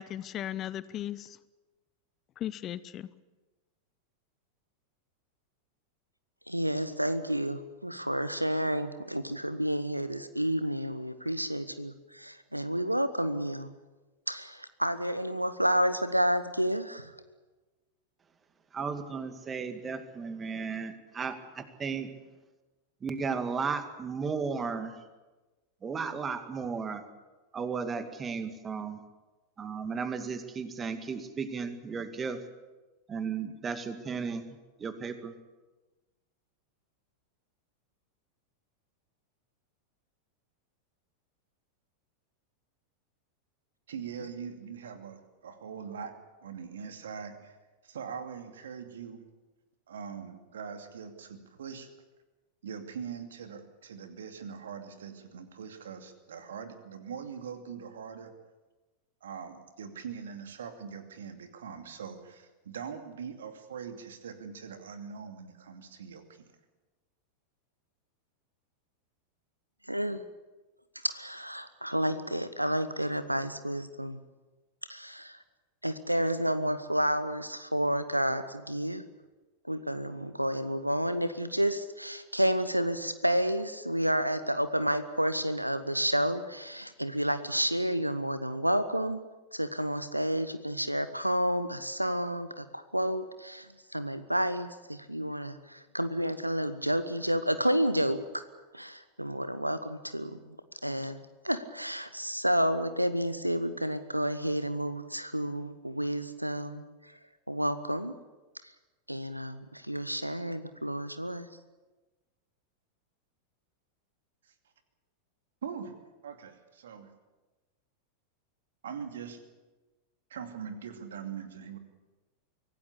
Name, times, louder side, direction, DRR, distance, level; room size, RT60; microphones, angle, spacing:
voice 1, 0.0-1.4 2.4-3.1, left 11 dB, 30° left, 17 dB, 0.8 m, -37 dB
voice 2, 6.5-13.7 14.3-17.1 69.9-70.2 71.0-74.2 74.9-75.4 75.8-79.0 79.7-89.2 89.5-98.4 98.7-100.6 100.8-101.2 101.4-106.8 107.5-108.1 109.1-111.5, equal, 90° right, 13 dB, 1.0 m, -30 dB
voice 3, 18.7-22.1 23.0-25.0 25.8-27.0 27.5-29.0 29.6-32.4 33.1-34.4 34.8-35.3, right 5 dB, 20° right, 10 dB, 2.2 m, -34 dB
voice 4, 43.9-46.1 46.4-47.6 47.8-49.2 49.9-51.9 52.6-58.3 59.2-66.5 115.6-115.9 116.2-117.1 118.8-119.4 120.3-121.8, right 7 dB, 65° right, 7 dB, 2.6 m, -42 dB
24.5 x 17.0 x 8.5 m, 1.2 s
figure-of-eight pair, 90°, 0 cm